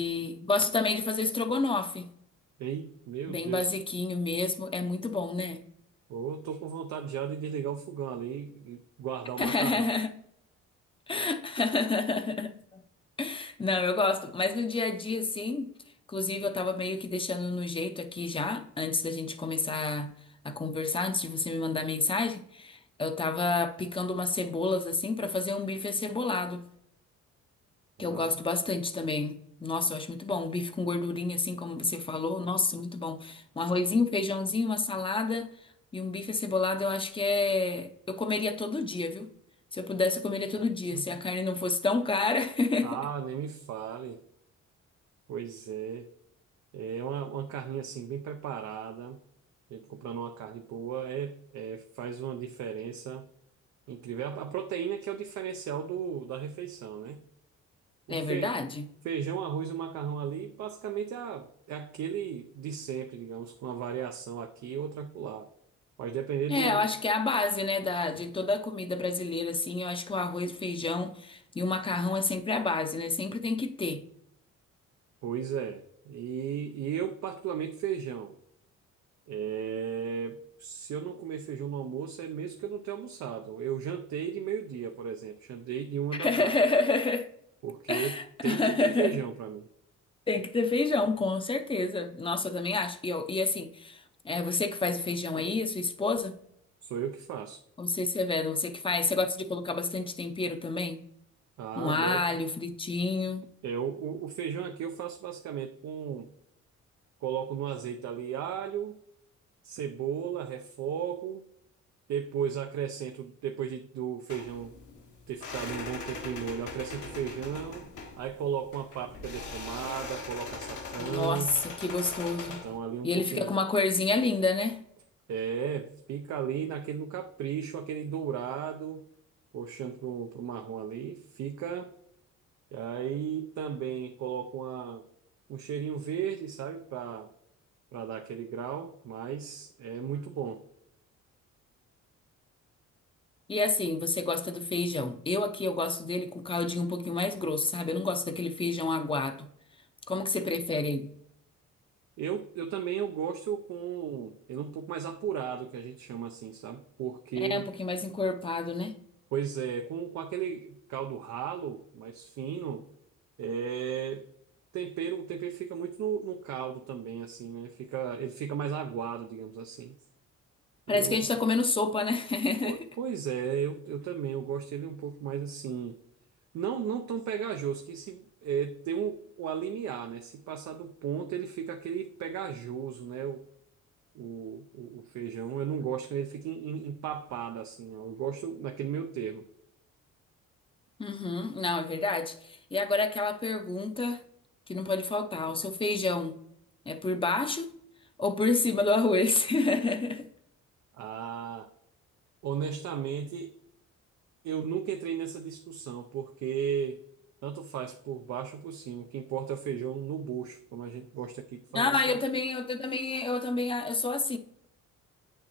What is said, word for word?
E gosto também de fazer estrogonofe, Hein? Meu bem Deus. basiquinho mesmo, é muito bom, né? Ou eu tô com vontade já de desligar o fogão ali e guardar o macarrão. Não, eu gosto, mas no dia a dia, sim. Inclusive, eu tava meio que deixando no jeito aqui já, antes da gente começar a conversar, antes de você me mandar mensagem. Eu tava picando umas cebolas assim pra fazer um bife acebolado, que eu gosto bastante também. Nossa, eu acho muito bom. Um bife com gordurinha, assim como você falou. Nossa, muito bom. Um arrozinho, um feijãozinho, uma salada e um bife acebolado, eu acho que é. Eu comeria todo dia, viu? Se eu pudesse, eu comeria todo dia. Se a carne não fosse tão cara. Ah, nem me fale. Pois é. É uma, uma carninha assim bem preparada. A gente comprando uma carne boa é, é, faz uma diferença incrível. A, a proteína que é o diferencial do, da refeição, né? O É fe, verdade? feijão, arroz e o macarrão ali, basicamente é, a- é aquele de sempre, digamos, com uma variação aqui e outra acolá. Pode depender É, eu do. acho que é a base, né, da, de toda a comida brasileira, assim. Eu acho que o arroz, o feijão e o macarrão é sempre a base, né? Sempre tem que ter. Pois é. E, e eu, particularmente, feijão. É, se eu não comer feijão no almoço, é mesmo que eu não tenha almoçado. Eu jantei de meio-dia, por exemplo. Jantei de uma da tarde. Porque tem que ter feijão para mim. Tem que ter feijão, com certeza. Nossa, eu também acho. E, eu- e assim, é você que faz o feijão aí, sua esposa? Sou eu que faço. Ou você, Severo, você que faz? Você gosta de colocar bastante tempero também? Um Ah, alho, gosto. fritinho. É, o, o o feijão aqui eu faço basicamente com. Coloco no azeite ali alho, cebola, refogo. Depois acrescento, depois de- do feijão ter ficado um bom tempo em molho, acrescento o feijão. Aí coloco uma páprica defumada, coloco açafrão. Nossa, que gostoso. Então ali um E ele fica com pouquinho. uma corzinha linda, né? É, fica ali naquele no capricho, aquele dourado, puxando pro, pro marrom ali. Fica. Aí também coloco uma, um cheirinho verde, sabe? Para para dar aquele grau, mas é muito bom. E assim, você gosta do feijão. Eu aqui, eu gosto dele com caldinho um pouquinho mais grosso, sabe? Eu não gosto daquele feijão aguado. Como que você prefere ele? Eu, eu também eu gosto com ele um pouco mais apurado, que a gente chama assim, sabe? É um Porque, pouquinho mais encorpado, né? pois é, com, com aquele caldo ralo, mais fino, é, tempero, o tempero fica muito no, no caldo também, assim, né? Fica, ele fica mais aguado, digamos assim. Parece que a gente Eu, tá comendo sopa, né? po- pois é, eu, eu também, eu gosto dele um pouco mais assim, não, não tão pegajoso, que se é, tem um, o alinear, né? Se passar do ponto, ele fica aquele pegajoso, né? O, o, o feijão, eu não gosto quando ele fica em- em- empapado assim, não. Eu gosto daquele meio termo. Uhum, não, é verdade. E agora aquela pergunta que não pode faltar: o seu feijão é por baixo ou por cima do arroz? Ah, honestamente, eu nunca entrei nessa discussão, porque tanto faz por baixo ou por cima. O que importa é o feijão no bucho, como a gente gosta aqui de falar, Ah, eu sabe? também, eu, eu também, eu também, eu sou assim.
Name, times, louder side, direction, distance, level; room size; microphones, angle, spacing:
voice 1, 0.0-2.1 3.3-5.7 9.4-10.1 11.1-12.6 13.2-15.7 16.1-20.1 20.4-26.7 28.0-35.5 35.9-39.3 39.7-43.0 58.1-58.9 66.5-74.1 86.2-87.3 87.9-89.1 90.3-96.3 97.8-101.1 101.8-103.5 121.0-122.6 123.0-124.8 143.5-149.5 150.1-151.1 157.4-159.0 170.9-172.8 191.0-194.2 194.7-196.4 196.9-197.7 198.2-200.3 211.7-214.4, left 3 dB, 15° left, 0.6 m, -29 dB
voice 2, 2.6-3.8 6.1-9.9 28.0-28.3 40.9-41.1 42.8-44.2 45.3-46.1 46.7-49.2 49.7-53.3 53.9-57.2 58.1-58.6 59.0-65.5 66.0-66.9 75.2-78.4 79.3-86.6 87.6-89.6 96.8-97.6 101.6-102.3 103.6-106.3 107.2-109.0 109.6-111.5 112.1-114.7 115.3-117.9 118.2-121.5 122.5-123.5 125.3-129.1 129.5-131.9 132.7-135.0 135.5-137.3 137.9-140.6 152.2-157.7 159.3-162.8 163.4-164.2 164.7-170.0 170.9-171.3 172.6-176.0 176.5-183.4 184.1-189.5 201.0-201.7 202.4-203.5 204.4-207.0 207.4-212.2, right 8 dB, 65° right, 0.5 m, -35 dB
sound 1, 114.3-122.8, left 4 dB, 80° left, 1.5 m, -41 dB
8.5 x 6.6 x 3.0 m
cardioid pair, 90°, 30 cm